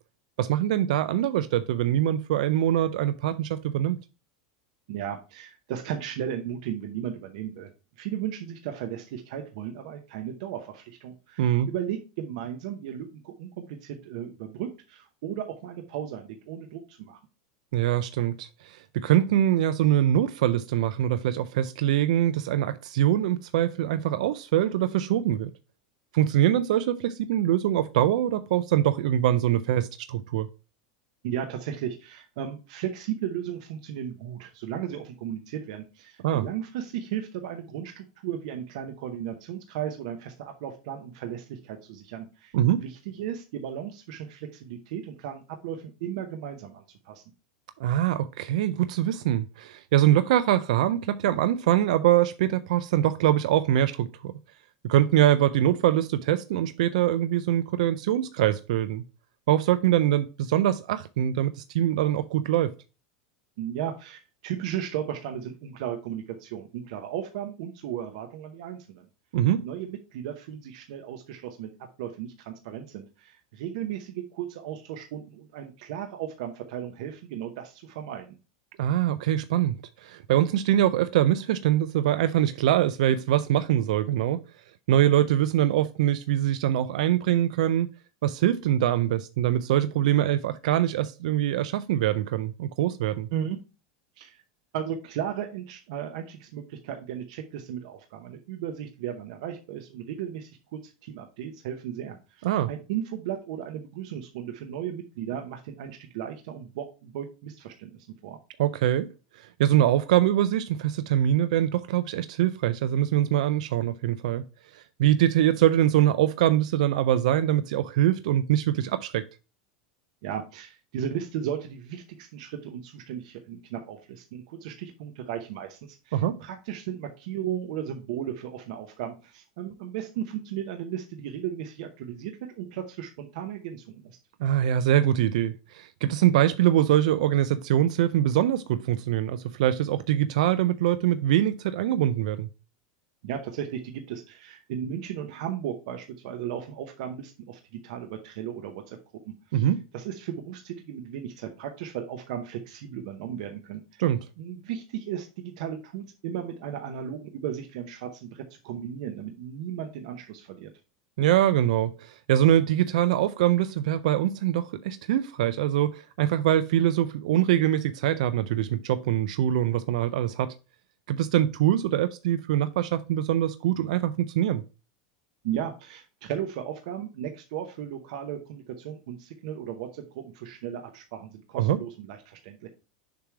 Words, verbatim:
Was machen denn da andere Städte, wenn niemand für einen Monat eine Patenschaft übernimmt? Ja, das kann schnell entmutigen, wenn niemand übernehmen will. Viele wünschen sich da Verlässlichkeit, wollen aber keine Dauerverpflichtung. Mhm. Überlegt gemeinsam, wie ihr Lücken unkompliziert äh, überbrückt oder auch mal eine Pause anlegt, ohne Druck zu machen. Ja, stimmt. Wir könnten ja so eine Notfallliste machen oder vielleicht auch festlegen, dass eine Aktion im Zweifel einfach ausfällt oder verschoben wird. Funktionieren dann solche flexiblen Lösungen auf Dauer oder braucht es dann doch irgendwann so eine feste Struktur? Ja, tatsächlich. Ähm, flexible Lösungen funktionieren gut, solange sie offen kommuniziert werden. Ah, Langfristig hilft aber eine Grundstruktur wie ein kleiner Koordinationskreis oder ein fester Ablaufplan, um Verlässlichkeit zu sichern. mhm. Wichtig ist, die Balance zwischen Flexibilität und klaren Abläufen immer gemeinsam anzupassen. Ah, okay, gut zu wissen. Ja, so ein lockerer Rahmen klappt ja am Anfang, aber später braucht es dann doch, glaube ich, auch mehr Struktur. Wir könnten ja einfach die Notfallliste testen und später irgendwie so einen Koordinationskreis bilden. Worauf sollten wir dann dann besonders achten, damit das Team dann auch gut läuft? Ja, typische Stolpersteine sind unklare Kommunikation, unklare Aufgaben und zu hohe Erwartungen an die Einzelnen. Mhm. Neue Mitglieder fühlen sich schnell ausgeschlossen, wenn Abläufe nicht transparent sind. Regelmäßige kurze Austauschrunden und eine klare Aufgabenverteilung helfen, genau das zu vermeiden. Ah, okay, spannend. Bei uns entstehen ja auch öfter Missverständnisse, weil einfach nicht klar ist, wer jetzt was machen soll, genau. Neue Leute wissen dann oft nicht, wie sie sich dann auch einbringen können. Was hilft denn da am besten, damit solche Probleme einfach gar nicht erst irgendwie erschaffen werden können und groß werden? Mhm. Also klare Entsch- äh, Einstiegsmöglichkeiten wie eine Checkliste mit Aufgaben, eine Übersicht, wer wann erreichbar ist und regelmäßig kurze Team-Updates helfen sehr. Ah, Ein Infoblatt oder eine Begrüßungsrunde für neue Mitglieder macht den Einstieg leichter und bo- beugt Missverständnissen vor. okay. Ja, so eine Aufgabenübersicht und feste Termine wären doch, glaube ich, echt hilfreich. Also müssen wir uns mal anschauen auf jeden Fall. Wie detailliert sollte denn so eine Aufgabenliste dann aber sein, damit sie auch hilft und nicht wirklich abschreckt? Ja, diese Liste sollte die wichtigsten Schritte und Zuständigkeiten knapp auflisten. Kurze Stichpunkte reichen meistens. Aha. Praktisch sind Markierungen oder Symbole für offene Aufgaben. Am, am besten funktioniert eine Liste, die regelmäßig aktualisiert wird und Platz für spontane Ergänzungen lässt. Ah ja, sehr gute Idee. Gibt es denn Beispiele, wo solche Organisationshilfen besonders gut funktionieren? Also vielleicht ist auch digital, damit Leute mit wenig Zeit eingebunden werden? Ja, tatsächlich, die gibt es. In München und Hamburg beispielsweise laufen Aufgabenlisten oft digital über Trello oder WhatsApp-Gruppen. Mhm, Das ist für Berufstätige mit wenig Zeit praktisch, weil Aufgaben flexibel übernommen werden können. stimmt. Wichtig ist, digitale Tools immer mit einer analogen Übersicht wie einem schwarzen Brett zu kombinieren, damit niemand den Anschluss verliert. Ja, genau. Ja, so eine digitale Aufgabenliste wäre bei uns dann doch echt hilfreich. Also einfach, weil viele so viel unregelmäßig Zeit haben natürlich mit Job und Schule und was man halt alles hat. Gibt es denn Tools oder Apps, die für Nachbarschaften besonders gut und einfach funktionieren? Ja, Trello für Aufgaben, Nextdoor für lokale Kommunikation und Signal oder WhatsApp-Gruppen für schnelle Absprachen sind Aha. kostenlos und leicht verständlich.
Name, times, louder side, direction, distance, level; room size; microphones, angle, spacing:
voice 1, 0.4-4.0 11.4-11.7 17.7-25.5 26.1-30.5 36.2-36.5 42.5-42.8 47.8-54.3 54.8-59.0 59.5-62.7 69.3-69.7 78.8-84.4 84.9-87.9 88.2-93.3 102.4-102.7 108.6-114.4 114.7-119.2 126.1-126.4 134.4-142.5 149.5-149.8 154.0-154.3 161.2-170.5 171.1-174.6 181.6-181.8, right 12 dB, 85° right, 0.3 m, -23 dB
voice 2, 4.9-7.7 8.0-17.2 31.2-42.5 42.8-47.2 63.6-69.1 69.6-78.4 93.3-93.6 94.2-94.4 94.7-108.4 120.2-134.0 143.2-149.0 149.3-149.7 149.9-154.0 154.4-160.7 175.4-182.7, right 10 dB, 65° right, 0.8 m, -35 dB
6.7 x 3.2 x 4.7 m
supercardioid pair, 160°, 4 cm